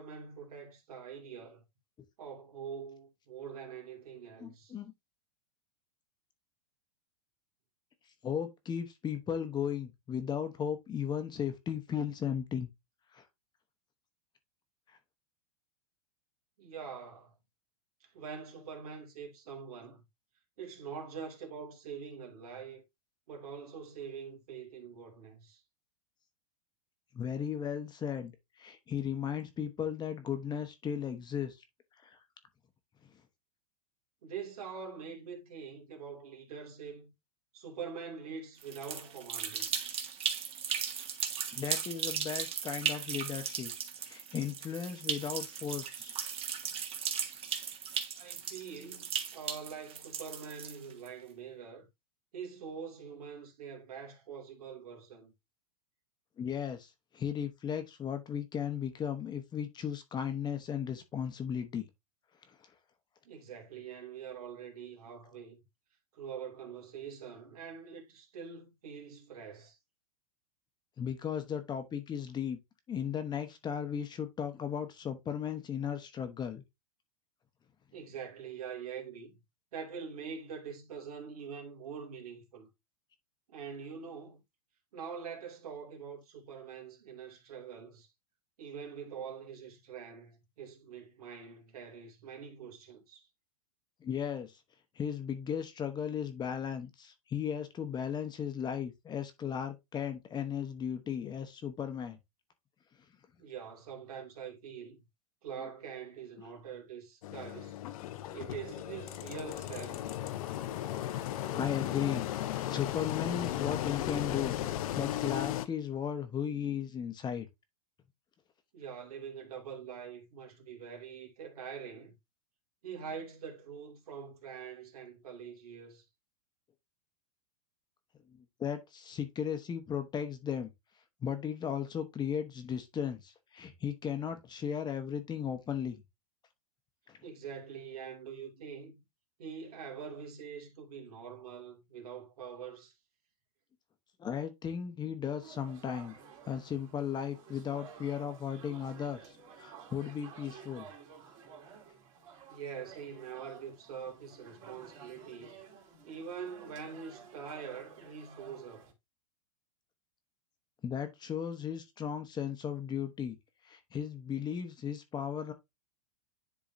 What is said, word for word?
Man protects the idea of hope more than anything else. Hope keeps people going. Without hope, even safety feels empty. Yeah, when Superman saves someone, it's not just about saving a life, but also saving faith in goodness. Very well said. He reminds people that goodness still exists. This hour made me think about leadership. Superman leads without commanding. That is the best kind of leadership. Influence without force. I feel uh, like Superman is like a mirror. He shows humans their best possible version. Yes, he reflects what we can become if we choose kindness and responsibility. Exactly, and we are already halfway through our conversation, and it still feels fresh. Because the topic is deep. In the next hour, we should talk about Superman's inner struggle. Exactly, I agree. That will make the discussion even more meaningful. And you know, now let us talk about Superman's inner struggles. Even with all his strength, his mid- mind carries many questions. Yes, his biggest struggle is balance. He has to balance his life as Clark Kent and his duty as Superman. Yeah, sometimes I feel Clark Kent is not a disguise, it is his real self. I agree. Superman is what he can do, but Clark is what who he is inside. Yeah, living a double life must be very th- tiring. He hides the truth from friends and colleagues. That secrecy protects them, but it also creates distance. He cannot share everything openly. Exactly. And do you think he ever wishes to be normal without powers? I think he does sometimes. A simple life without fear of hurting others would be peaceful. Yes, he never gives up his responsibility. Even when he's tired, he shows up. That shows his strong sense of duty. His beliefs, his power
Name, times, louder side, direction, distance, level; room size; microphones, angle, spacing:
voice 1, 0.0-1.6 2.2-4.8 16.6-17.3 18.0-20.0 20.6-22.8 23.3-25.6 34.2-37.1 37.5-39.7 48.2-51.9 52.3-55.3 63.2-65.6 66.1-69.8 77.9-79.4 79.7-82.7 83.5-84.4 84.9-88.1 88.6-93.3 103.4-105.0 105.4-107.7 108.3-110.1 118.7-122.1 122.8-126.0 137.2-139.0 139.4-142.9 152.5-155.5 156.0-158.9, right 6 dB, 75° right, 2.5 m, -44 dB
voice 2, 4.4-4.9 8.2-12.7 13.1-13.2 27.1-31.6 32.0-32.2 41.5-43.7 44.1-46.1 56.4-61.9 62.5-62.6 71.0-72.6 72.9-76.6 94.0-94.6 95.0-102.2 105.6-105.7 111.5-114.6 115.0-117.5 128.3-130.7 131.2-136.0 137.1-137.2 144.2-146.2 146.5-150.9 160.8-163.4 163.6-165.5, left 8 dB, 20° left, 1.0 m, -36 dB
sound 1, 38.6-51.1, right 8 dB, 30° right, 1.3 m, -37 dB
Engine, 107.2-115.7, left 12 dB, 65° left, 0.7 m, -36 dB
sound 2, 145.4-158.9, right 7 dB, 50° right, 2.9 m, -53 dB
10.5 x 3.7 x 2.6 m
hypercardioid pair, 125°, 19 cm